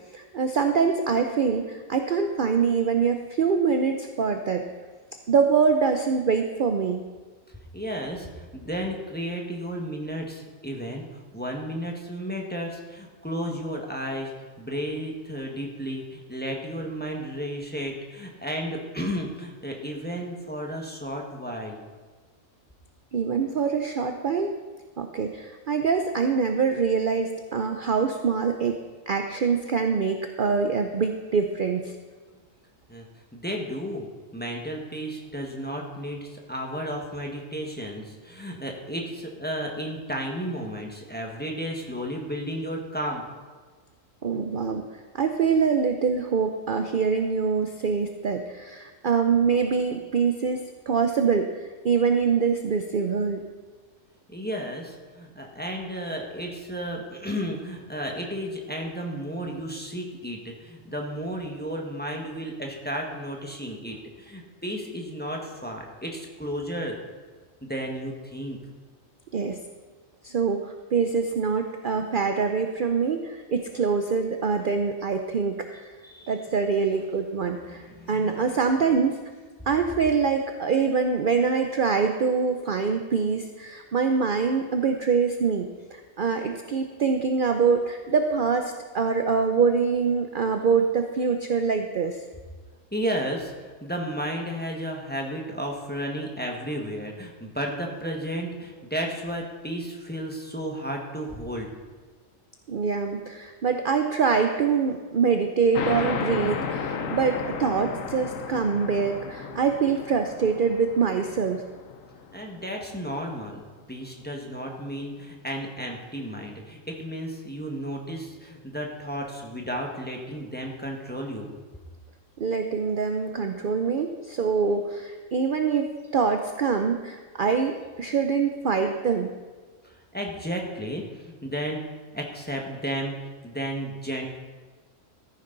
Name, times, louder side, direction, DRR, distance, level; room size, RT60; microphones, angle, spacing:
voice 1, 0.1-4.7 5.3-7.1 23.1-24.5 25.0-28.8 29.1-31.9 44.2-44.8 45.1-53.4 69.3-69.6 70.2-75.9 76.3-79.2 79.7-92.2 102.7-111.7 122.4-129.4, right 5 dB, 50° right, 6 dB, 0.7 m, -24 dB
voice 2, 7.7-21.8 32.9-33.1 33.3-34.1 34.3-43.3 54.3-67.0 67.6-68.6 76.0-76.4 77.7-78.4 92.9-101.7 112.3-121.5 129.8-131.8 132.1-133.1 133.4-134.3, equal, 10° left, 0 dB, 1.4 m, -33 dB
sound 1, 105.7-112.9, left 6 dB, 80° left, 1.2 m, -33 dB
14.0 x 9.8 x 3.9 m, 1.4 s
omnidirectional pair, 1.4 m